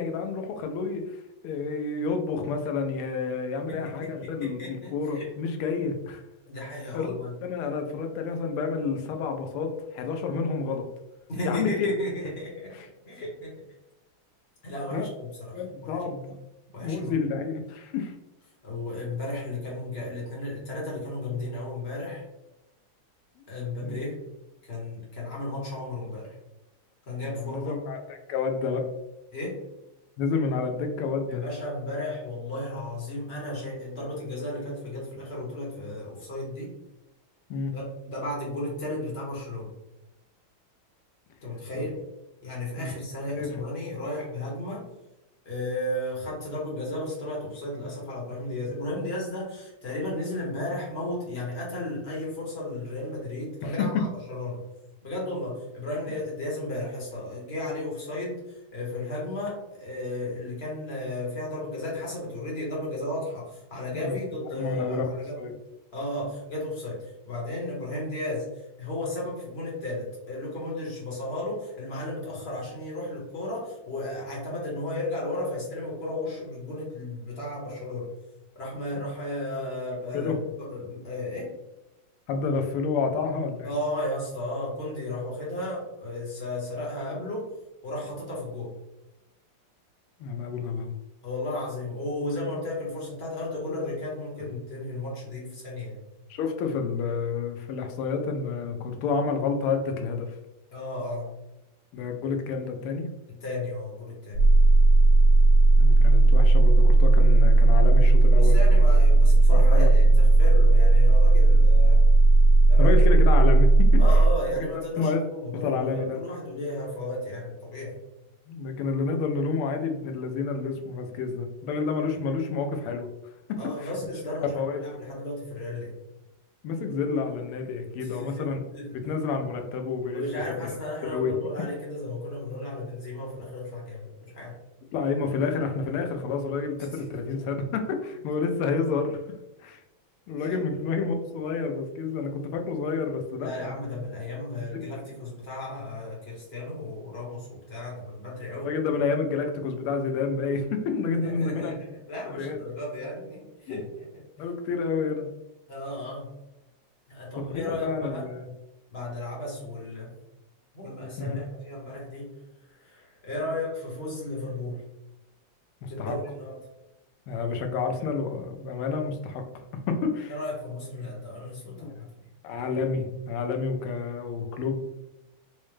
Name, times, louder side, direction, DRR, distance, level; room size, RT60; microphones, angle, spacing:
voice 1, 0.0-6.2 6.9-7.1 7.4-10.9 11.4-11.9 12.8-12.9 14.9-15.1 15.5-16.5 16.8-18.1 23.4-23.5 23.8-24.0 27.2-28.9 30.2-31.4 37.5-37.7 41.7-41.9 42.8-42.9 43.3-43.5 53.6-54.1 63.9-64.2 64.5-65.0 65.4-65.5 80.1-80.4 82.3-83.7 90.2-90.9 96.3-100.4 101.9-103.1 105.8-108.6 109.5-109.9 112.8-114.0 114.6-114.7 115.0-115.2 115.6-116.2 118.5-123.1 123.5-123.9 124.5-124.8 126.6-128.6 128.9-130.2 130.5-130.7 131.0-131.3 134.9-139.2 139.6-139.8 140.3-143.7 144.7-144.9 148.6-151.7 152.3-152.6 153.7-153.8 154.4-155.3 157.3-158.4 161.2-161.4 165.8-166.2 167.3-169.4 169.9-170.3 171.7-171.9 172.4-174.8, left 5 dB, 85° left, 5 dB, 1.5 m, -29 dB
voice 2, 3.7-5.3 6.5-7.3 11.3-12.7 13.0-13.5 14.6-16.0 16.7-17.2 18.6-22.2 23.5-24.2 24.6-26.4 27.1-27.7 29.3-29.6 31.3-36.7 37.7-39.7 41.4-42.0 42.4-44.8 45.4-54.6 55.0-65.4 65.9-78.1 78.5-81.5 83.6-87.5 87.8-88.7 91.2-96.0 100.7-101.3 103.3-104.5 108.4-112.0 112.7-112.9 114.0-118.0 123.6-125.9 128.0-129.0 130.1-134.6 136.8-137.4 140.4-140.6 143.4-148.7 151.1-154.2 155.7-156.3 157.1-158.3 158.9-160.1 160.7-162.3 162.6-164.8 165.8-166.6 170.3-172.1, left 1 dB, 40° left, -4 dB, 0.9 m, -34 dB
sound 1, 104.3-114.4, right 2 dB, 80° right, 0.7 m, -16 dB
4.7 x 2.1 x 3.1 m, 0.93 s
omnidirectional pair, 2.4 m